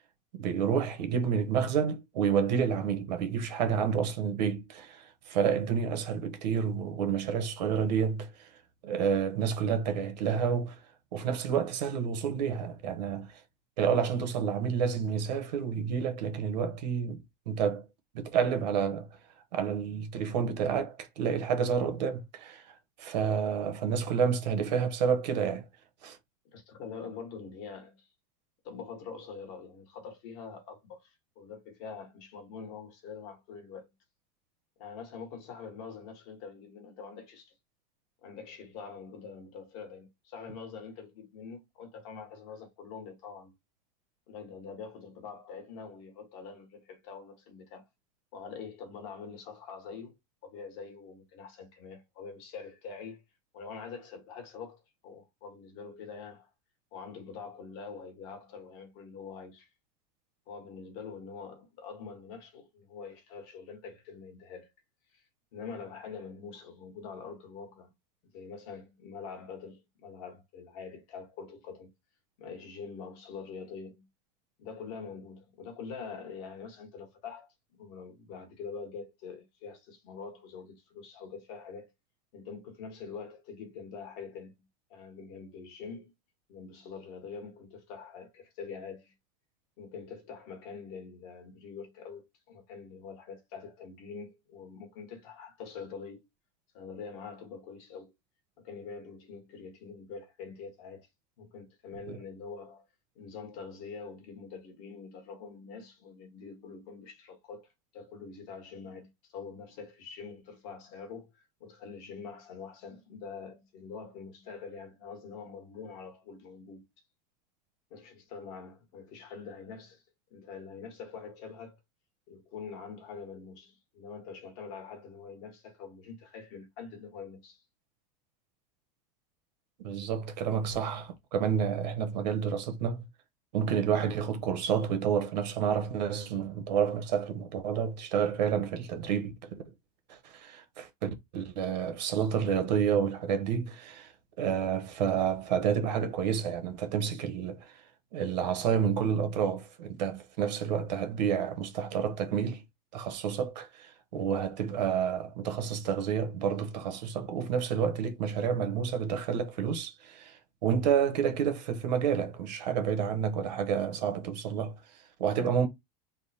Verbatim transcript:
بيروح يجيب من المخزن ويوديه للعميل، ما بيجيبش حاجة عنده أصلا البيت. فالدنيا أسهل بكتير، و- والمشاريع الصغيرة ديت آه، الناس كلها اتجهت لها، و... وفي نفس الوقت سهل الوصول ليها. يعني الأول عشان توصل لعميل لازم يسافر ويجي لك، لكن دلوقتي أنت بتقلب على على التليفون بتاعك تلاقي الحاجة ظاهرة قدامك. ف... فالناس كلها مستهدفاها بسبب كده يعني. بس خلي بالك برضه إن هي تبقى فترة قصيرة، لأن الخطر فيها أكبر، والربح فيها مش مضمون إن هو مستمر معاك طول الوقت. يعني مثلا ممكن صاحب المخزن نفسه اللي أنت بتجيب منه، أنت ما عندكش ستوك، ما عندكش بضاعة موجودة متوفرة دايما. صاحب المخزن اللي أنت بتجيب منه، أو أنت طبعا كذا مخزن كلهم بيطلعوا عنه، يقول لك ده ده بياخد البضاعة بتاعتنا ويحط عليها الربح بتاعه والمكسب بتاعه. وعلى إيه؟ طب ما أنا أعمل لي صفحة زيه وأبيع زيه وممكن أحسن كمان، وأبيع بالسعر بتاعي، ولو أنا عايز أكسب هكسب أكتر. هو هو بالنسبة له كده يعني، هو عنده البضاعة كلها وهيبيع أكتر وهيعمل كل اللي هو عايزه. هو بالنسبة له إن هو أضمن لنفسه إن هو يشتغل شغلانتك بدل ما يديها لك. إنما لو حاجة ملموسة وموجودة على أرض الواقع، زي مثلا ملعب بدل، ملعب العادي بتاع كرة القدم، الجيم أو الصالة الرياضية، ده كلها موجودة. وده كلها يعني مثلا أنت لو فتحت بعد كده بقى جت فيها استثمارات وزودت فلوسها وجت فيها حاجات، أنت ممكن في نفس الوقت تجيب جنبها حاجة تانية. يعني جنب الجيم، جنب الصالة الرياضية، ممكن تفتح كافيتيريا عادي، ممكن تفتح مكان للبري ورك أوت، ومكان اللي هو الحاجات بتاعة التمرين، وممكن تفتح حتى صيدلية. صيدلية معاها تبقى كويس أوي، مكان يبيع البروتين والكرياتين ويبيع الحاجات ديت عادي. ممكن كمان اللي هو نظام تغذية، وتجيب مدربين ويدربوا الناس، والدي كله يكون باشتراكات. ده كله يزيد على الجيم عادي، تطور نفسك في الجيم وترفع سعره وتخلي الجيم أحسن وأحسن. ده في اللي هو في المستقبل يعني، أنا قصدي إن هو مضمون على طول موجود، الناس مش هتستغنى عنه، مفيش حد هينافسك. انت اللي هينافسك واحد شبهك يكون عنده حاجة ملموسة، انما انت مش معتمد على حد ان هو ينافسك، او مش انت خايف من حد ان هو ينافسك. بالظبط كلامك صح. وكمان احنا في مجال دراستنا ممكن الواحد ياخد كورسات ويطور في نفسه. انا اعرف ناس مطوره في نفسها في الموضوع ده، بتشتغل فعلا في التدريب في ال- في الصالات الرياضيه والحاجات دي. آه، ف- فده هتبقى حاجه كويسه. يعني انت هتمسك ال- العصايه من كل الاطراف. انت في نفس الوقت هتبيع مستحضرات تجميل تخصصك، وهتبقى متخصص تغذيه برضه في تخصصك، وفي نفس الوقت ليك مشاريع ملموسه بتدخلك فلوس. وانت كده كده في في مجالك، مش حاجة بعيدة عنك ولا حاجة صعب توصل لها، وهتبقى ممكن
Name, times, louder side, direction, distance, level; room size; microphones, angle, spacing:
voice 1, 0.3-8.5 8.8-10.8 11.1-13.4 13.8-17.8 18.1-19.1 19.5-25.7 26.0-26.2 102.1-102.2 129.8-133.0 133.5-139.7 140.1-147.8 148.1-152.6 152.9-164.8 165.2-165.7, right 7 dB, 85° right, 1.0 m, -29 dB
voice 2, 26.5-28.1 28.6-33.9 34.8-37.5 38.2-43.5 44.3-47.8 48.3-50.2 50.4-53.2 53.5-56.5 56.9-59.7 60.5-64.7 65.1-65.2 65.5-67.9 68.3-71.9 72.4-74.0 74.6-77.5 77.8-81.9 82.3-84.5 84.9-86.1 86.5-89.1 89.8-96.3 96.7-98.1 98.6-101.1 101.4-102.9 103.1-116.9 117.9-120.0 120.3-121.8 122.3-127.6, left 5 dB, 45° left, 1.3 m, -45 dB
3.5 x 2.1 x 4.1 m
supercardioid pair, 175°, 21 cm